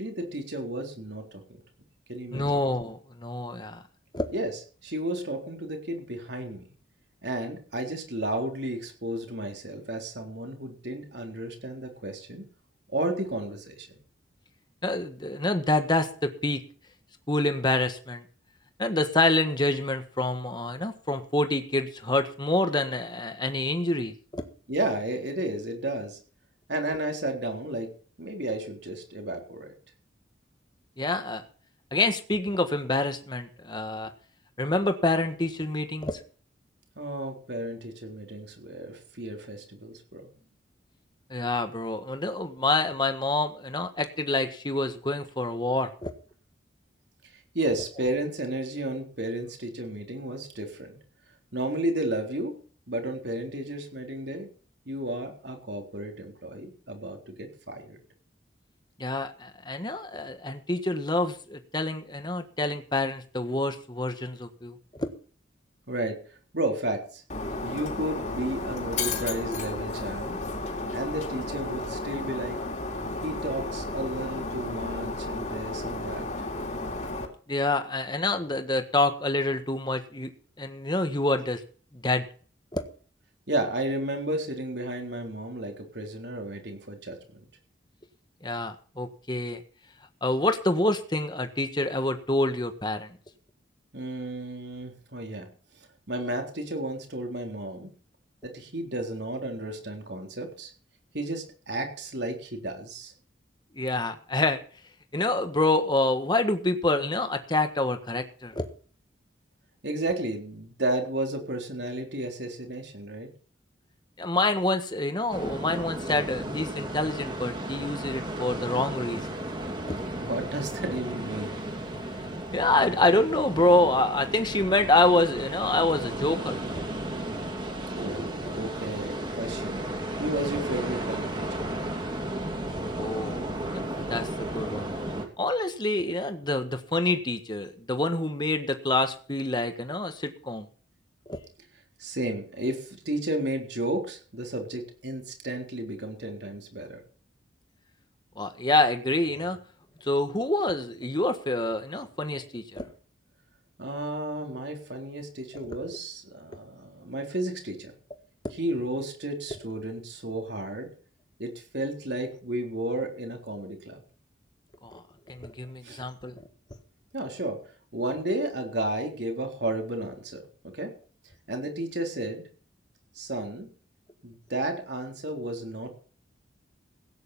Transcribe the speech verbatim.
The teacher was not talking to me. Can you imagine this? No, no, yeah. Yes, she was talking to the kid behind me. And I just loudly exposed myself as someone who didn't understand the question or the conversation. No, th- no, that that's the peak school embarrassment. And the silent judgment from uh, you know from forty kids hurts more than uh, any injuries. Yeah, i- it is, it does. And and I sat down like maybe I should just evaporate. Yeah. Uh, again, speaking of embarrassment, uh, remember parent teacher meetings? Oh, parent teacher meetings were fear festivals, bro. Yeah, bro. Uh, no, My my mom, you know, acted like she was going for a war. Yes, parents' energy on parents teacher meeting was different. Normally they love you, but on parent teachers meeting day, you are a corporate employee about to get fired. Yeah, and uh, and teacher loves uh, telling you know telling parents the worst versions of you. Right. Bro, facts. You could be a Nobel Prize level champ, and the teacher would still be like, he talks a little too much and this and that. Yeah, a- and now the, the talk a little too much. You and you know you are just dead. Yeah, I remember sitting behind my mom like a prisoner waiting for judgment. Yeah, okay. Uh, what's the worst thing a teacher ever told your parents? Mm, oh, yeah. My math teacher once told my mom that he does not understand concepts, he just acts like he does. Yeah, you know, bro. Uh, why do people you know attack our character? Exactly. That was a personality assassination, right? Yeah, mine once, uh, you know, mine once said uh, he's intelligent, but he uses it for the wrong reasons. What does that even mean? Yeah, I, I don't know, bro. I, I think she meant I was, you know, I was a joker. Okay, question. Who was your favorite math teacher? Oh, yeah, that's a good one. Honestly, yeah, the the funny teacher, the one who made the class feel like you know a sitcom. Same. If teacher made jokes, the subject instantly become ten times better. Wow, yeah, I agree. You know. So who was your fa- you know funniest teacher? Uh, my funniest teacher was uh, my physics teacher. He roasted students so hard, it felt like we were in a comedy club. Oh, can you give me example? Yeah, sure. One day, a guy gave a horrible answer, okay? And the teacher said, son, that answer was not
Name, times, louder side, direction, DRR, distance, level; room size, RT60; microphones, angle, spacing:
voice 1, 0.0-1.4 2.1-2.6 4.3-6.6 7.2-12.5 12.9-14.0 24.7-26.2 26.7-27.9 28.2-29.7 37.0-40.3 47.5-51.0 51.5-52.5 52.9-54.5 54.9-58.0 65.9-66.2 66.5-67.2 67.6-70.4 70.9-72.6 73.2-76.3 83.5-87.5 93.9-95.5 96.1-97.9 98.4-100.7 101.1-103.1 109.8-113.3 120.2-121.6 127.9-131.7 142.0-147.0 153.8-157.9 158.5-160.9 161.4-164.0 165.8-166.0 167.1-167.6 167.9-170.5 170.7-170.9 171.5-172.4 173.2-173.7 174.2-175.9, right 1 dB, 70° right, 4 dB, 3.8 m, -32 dB
voice 2, 2.3-3.8 4.1-4.3 14.8-16.6 17.3-18.2 18.8-24.4 31.0-31.4 31.9-34.1 34.6-36.2 41.3-46.1 59.0-65.1 77.5-80.3 80.6-81.6 82.0-82.2 82.7-82.8 88.4-89.6 90.2-93.1 103.8-104.6 105.1-108.7 114.2-119.4 119.8-120.0 122.5-126.8 133.0-133.4 133.7-134.9 135.4-140.7 141.3-141.4 148.4-149.6 150.0-152.9 164.8-165.0 165.3-166.3, left 2 dB, 25° left, 8 dB, 1.4 m, -27 dB
Shatter, 67.3-77.3, left 2 dB, 40° left, 2.8 m, -33 dB
sound 1, 115.3-135.3, right 1 dB, 25° right, 2.7 m, -34 dB
16.5 x 9.6 x 5.7 m, 0.41 s
head